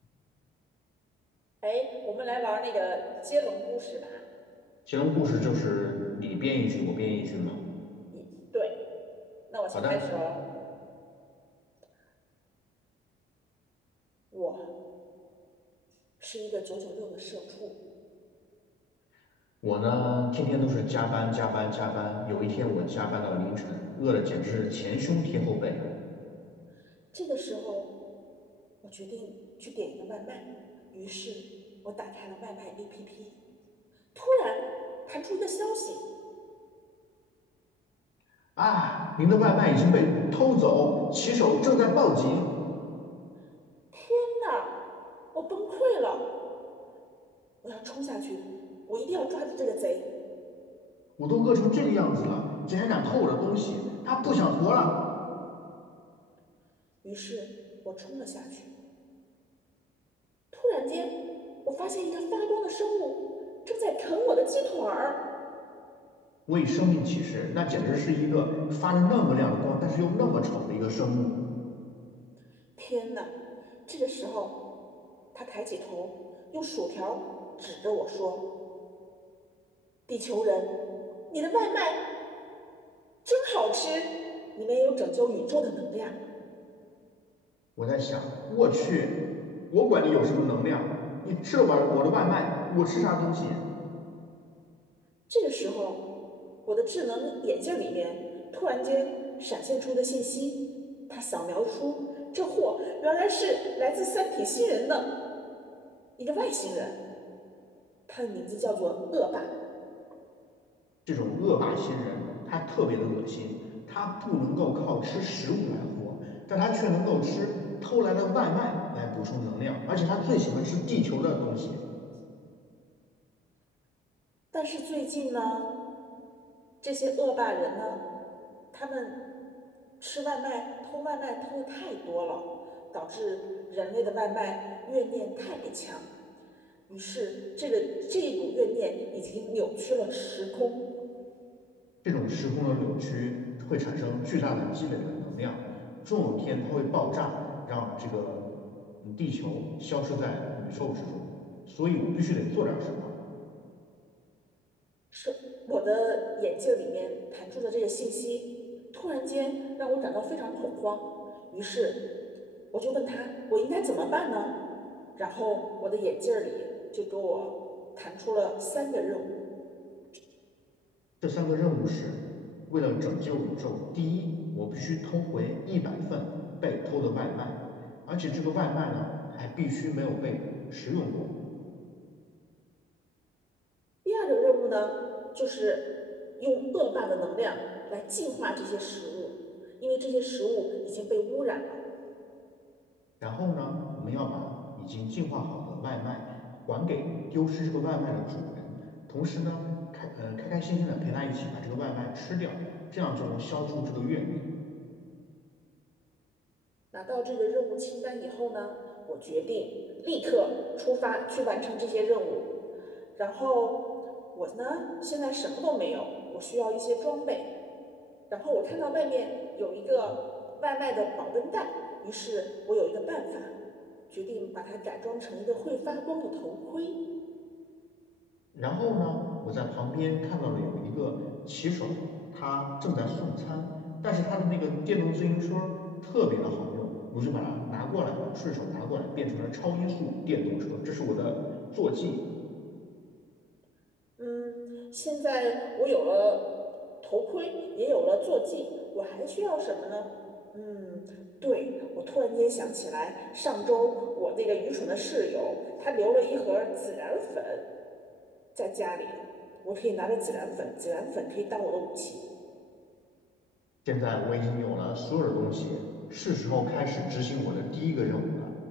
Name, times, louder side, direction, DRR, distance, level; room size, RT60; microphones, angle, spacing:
voice 1, 1.6-4.2 8.1-8.2 8.5-8.7 9.5-10.3 14.3-14.7 16.2-17.7 27.1-27.8 28.8-29.3 29.6-30.4 30.9-31.4 31.8-33.4 34.2-34.6 35.1-36.0 43.9-44.7 45.3-46.2 47.6-48.4 48.9-50.0 57.0-57.5 57.8-58.6 60.5-61.1 61.7-63.1 63.7-65.2 72.8-73.3 73.9-74.5 75.3-76.1 76.5-77.2 77.6-78.4 80.1-80.7 81.3-82.0 83.3-84.1 84.6-86.1 95.3-96.0 96.7-98.2 98.5-99.1 99.4-100.5 101.1-102.0 102.3-105.1 106.2-107.0 108.1-109.5 124.5-125.7 126.8-128.0 128.7-129.1 130.0-132.4 132.9-133.4 133.7-134.6 134.8-136.1 136.9-140.8 155.1-155.3 155.7-158.4 158.9-161.1 161.5-162.0 162.7-164.5 165.2-166.7 166.9-167.5 168.0-169.4 184.0-184.9 185.3-185.8 186.4-187.6 187.9-189.3 189.8-191.8 206.9-208.7 209.1-209.7 210.0-212.4 213.2-213.7 214.3-217.5 218.3-219.3 219.5-220.2 220.6-221.7 222.0-223.5 224.1-227.0 244.2-244.6 244.9-246.4 247.0-248.7 248.9-250.1 250.5-251.0 251.4-257.6 258.6-259.1 259.6-262.2, right 1 dB, 10° right, 3 dB, 5.1 m, -30 dB
voice 2, 4.9-7.6 9.7-9.9 19.6-25.9 38.6-42.5 51.2-52.4 52.7-54.9 66.5-71.4 87.8-89.1 89.7-90.9 91.2-93.6 111.1-113.6 113.9-117.5 117.8-121.8 142.0-143.3 143.6-145.6 146.1-147.3 147.7-148.4 149.0-151.3 151.7-153.1 171.2-172.2 172.7-176.3 176.6-177.5 178.1-179.1 179.3-180.4 180.7-181.2 193.2-194.5 194.8-196.2 196.7-197.0 197.3-198.7 199.1-199.6 199.9-202.5 202.9-204.4 228.5-231.1 231.5-231.9 232.3-233.7 234.0-235.7 236.0-241.3 241.7-242.2 263.9-265.8 266.1-268.5, left 4 dB, 70° left, 2 dB, 4.9 m, -28 dB
28.0 x 27.5 x 6.6 m, 2.4 s
cardioid pair, 90°, 20 cm